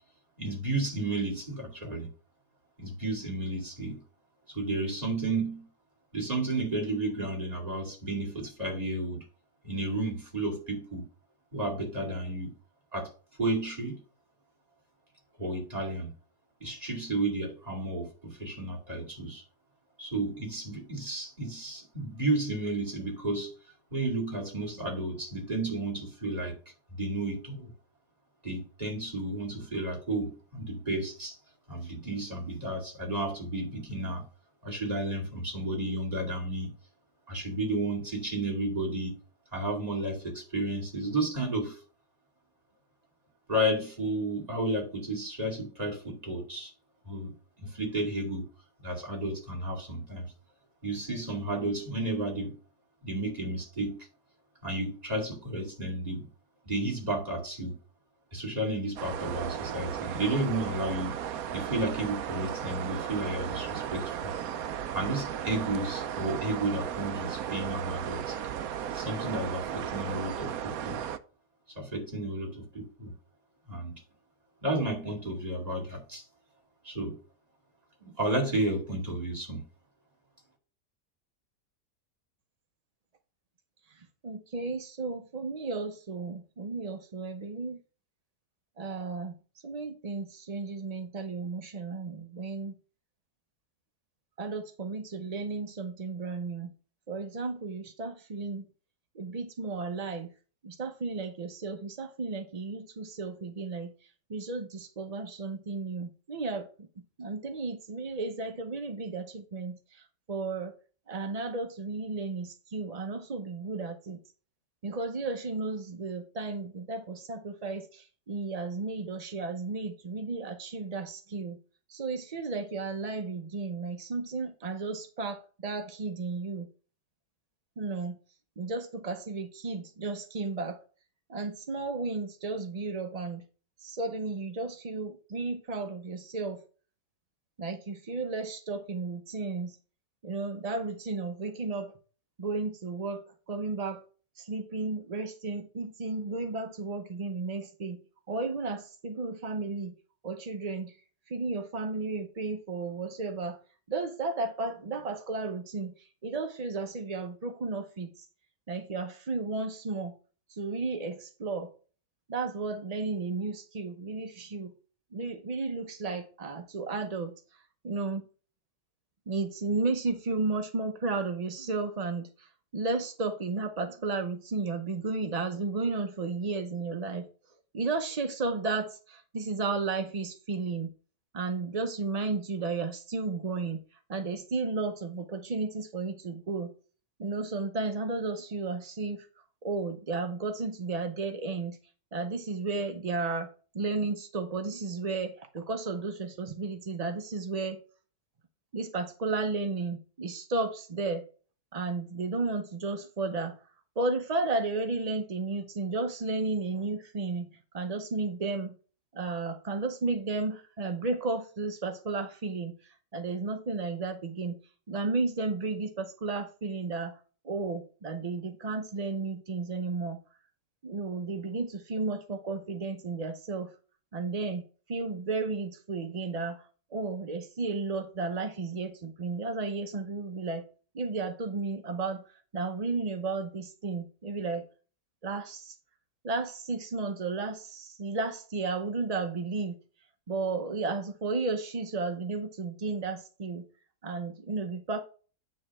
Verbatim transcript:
It builds humility actually. It builds humility. So there is something there's something incredibly grounding about being a forty-five year old in a room full of people who are better than you at poetry or Italian. It strips away the armor of professional titles. So it's it's it's built humility because when you look at most adults, they tend to want to feel like they know it all. They tend to want to feel like, oh, I'm the best, I'm the this, I'm the that. I don't have to be a beginner. Why should I learn from somebody younger than me? I should be the one teaching everybody. I have more life experiences. Those kind of prideful, how will I put it? Should I say prideful thoughts or inflated ego that adults can have sometimes. You see some adults whenever they, they make a mistake and you try to correct them, they they hit back at you, especially in this part of our society. They don't even allow you. They feel like if you correct them, they feel like you're disrespectful. And those egos or ego that comes with being an adult is something that is affecting a lot of people. It's affecting a lot of people. And that's my point of view about that. So I would like to hear your point of view soon. Okay, so for me also, for me also, I believe uh so many things changes mentally, emotionally when adults commit to learning something brand new. For example, you start feeling a bit more alive. You start feeling like yourself. You start feeling like a youthful self again. Like you just discovered something new. When you're, I'm telling you, it's really, it's like a really big achievement for an adult to really learn a skill and also be good at it, because he or she knows the time, the type of sacrifice he has made or she has made to really achieve that skill. So it feels like you're alive again, like something has just sparked that kid in you. You know, you just look as if a kid just came back and small wins just build up, and suddenly you just feel really proud of yourself. Like you feel less stuck in routines, you know, that routine of waking up, going to work, coming back, sleeping, resting, eating, going back to work again the next day, or even as people with family or children, feeding your family, paying for whatever. Those that that, part, that particular routine, it just feels as if you have broken off it, like you are free once more to really explore. That's what learning a new skill really feel really really looks like uh, to adults. You know, it, it makes you feel much more proud of yourself and less stuck in that particular routine you have been going that has been going on for years in your life. It just shakes off that this is how life is feeling, and just reminds you that you are still growing and there's still lots of opportunities for you to grow. You know, sometimes adults just feel as if, oh, they have gotten to their dead end, that this is where their learning stop, or this is where, because of those responsibilities, that this is where this particular learning it stops there, and they don't want to just further. But the fact that they already learned a new thing, just learning a new thing can just make them uh can just make them uh, break off this particular feeling that there's nothing like that again. That makes them break this particular feeling that, oh, that they, they can't learn new things anymore. You know, they begin to feel much more confident in themselves, and then feel very youthful again, that, oh, they see a lot that life is yet to bring. That's why I hear some people be like, if they had told me about now reading about this thing, maybe like last last six months or last last year, I wouldn't have believed. But yeah, as for he or she to have been able to gain that skill and you know be part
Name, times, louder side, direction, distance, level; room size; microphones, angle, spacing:
voice 1, 0.4-2.1 2.8-4.0 4.5-5.7 6.1-9.2 9.6-11.1 11.5-12.6 12.9-13.1 13.4-14.0 15.4-16.1 16.6-19.4 20.0-23.5 23.9-26.6 26.9-27.7 28.4-31.4 31.7-34.2 34.6-36.7 37.3-39.1 39.5-41.8 43.5-46.7 47.0-48.5 48.8-50.3 50.8-52.6 53.0-54.0 54.6-56.3 56.6-57.8 58.3-61.1 61.5-64.3 64.9-68.4 68.9-71.0 71.8-73.1 73.7-74.0 74.6-76.2 76.8-77.2 78.0-79.6, right 2 dB, 25° right, 2.4 m, -32 dB
sound 1, 59.0-71.2, right 9 dB, 70° right, 1.0 m, -35 dB
voice 2, 84.2-87.8 88.8-89.3 89.6-92.7 94.4-96.7 97.1-98.6 99.2-100.3 100.6-103.9 104.3-106.7 107.2-110.0 110.3-110.7 111.1-114.2 114.8-121.6 121.9-126.7 127.8-128.2 128.6-130.8 131.3-133.4 133.8-136.6 137.6-139.8 140.2-141.9 142.4-144.0 144.4-148.0 148.3-149.9 150.2-150.9 151.3-153.6 153.9-155.9 156.2-158.1 158.7-160.1 160.6-161.7 162.3-164.7 165.1-167.3 167.8-168.2 169.3-172.5 172.7-177.3 177.7-180.9 181.3-183.8 184.1-186.7 187.2-189.3 189.6-191.8 192.1-193.5 193.7-197.8 198.7-201.2 201.7-203.6 204.0-207.5 207.7-208.8 209.1-212.7 213.1-214.6 214.9-217.1 217.4-220.2 220.8-223.7 224.1-224.6 224.9-226.6 226.9-230.6 230.9-232.2 232.5-234.6 235.2-235.7 236.2-239.7 240.3-243.6 244.0-245.0, right 3 dB, 45° right, 0.5 m, -33 dB
9.6 x 3.3 x 5.9 m
omnidirectional pair, 1.8 m